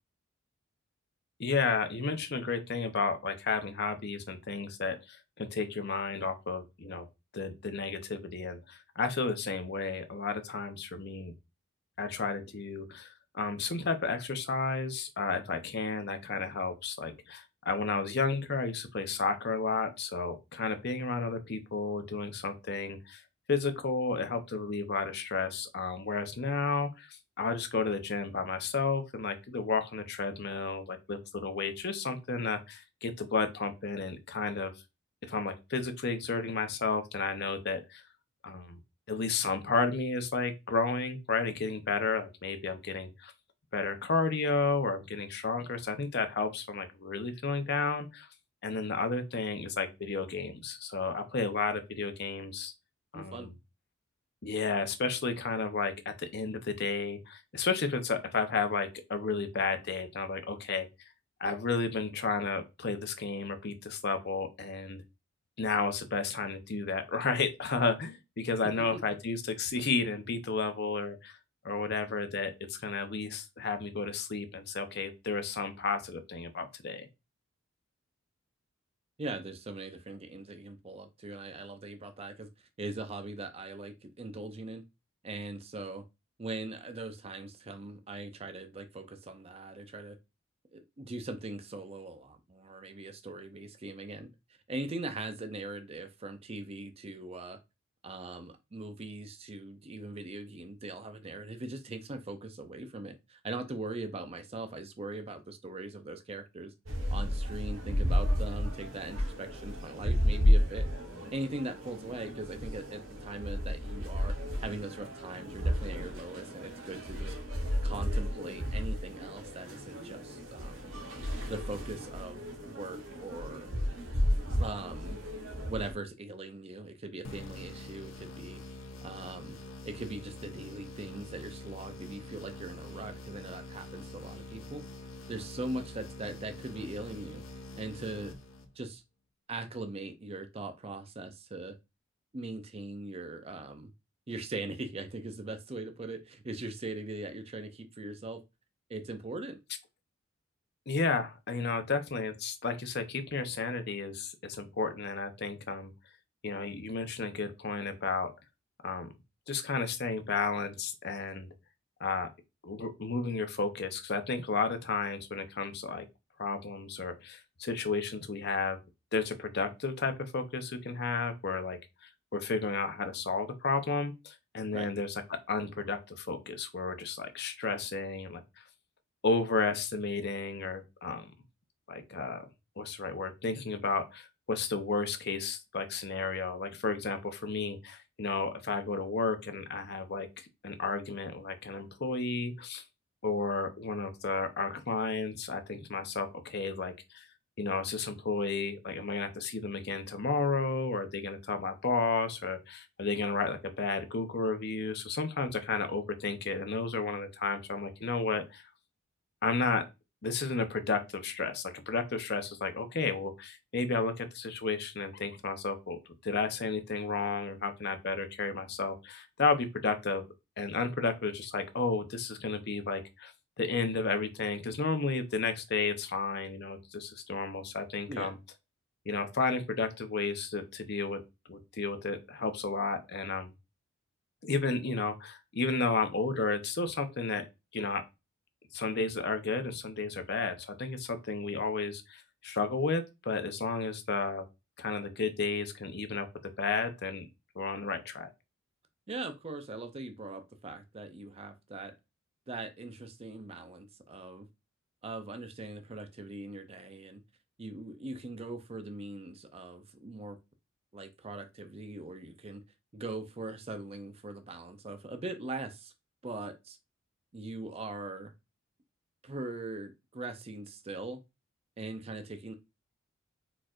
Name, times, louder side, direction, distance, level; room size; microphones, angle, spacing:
voice 1, 1.4-7.1 7.3-11.3 12.0-23.2 23.5-34.7 35.3-38.0 38.4-38.8 39.1-43.3 43.7-48.3 48.6-52.7 53.1-53.5 54.4-60.9 61.4-65.0 65.6-71.4 71.6-77.1 150.9-155.9 156.4-158.3 158.8-159.1 159.5-161.5 162.0-162.3 162.6-166.1 166.4-168.8 169.1-171.8 172.3-178.4 179.2-181.3 181.9-182.4 182.8-192.8 193.2-197.3 197.6-208.6 209.4-209.8 210.2-220.3 220.6-223.3 223.6-228.4 229.1-231.2 231.5-233.5 234.4-237.4 237.7-238.0 238.7-244.4 244.8-247.3 247.6-248.3, left 4 dB, 55° left, 0.8 m, -32 dB
voice 2, 53.1-53.5 68.7-69.0 79.2-84.8 85.2-86.0 86.4-90.2 90.7-94.3 94.7-97.6 98.0-106.7 107.1-110.9 111.3-114.3 114.6-117.3 117.8-120.9 121.4-123.7 124.6-125.2 125.7-128.6 129.0-129.6 129.8-134.8 135.3-137.4 137.8-138.3 138.8-139.0 139.5-141.8 142.3-143.9 144.3-148.4 148.9-149.6 174.7-174.9 228.1-228.3 249.1-251.9 252.5-254.5 255.0-257.2 257.6-260.4 260.9-262.6 262.9-265.9 266.2-266.8 267.3-268.3 269.2-271.2 271.8-272.5, right 2 dB, 30° right, 0.6 m, -41 dB
sound 1, 106.9-125.9, equal, 85° right, 1.2 m, -32 dB
sound 2, 127.2-139.0, left 2 dB, 85° left, 1.0 m, -45 dB
4.4 x 4.3 x 2.5 m
head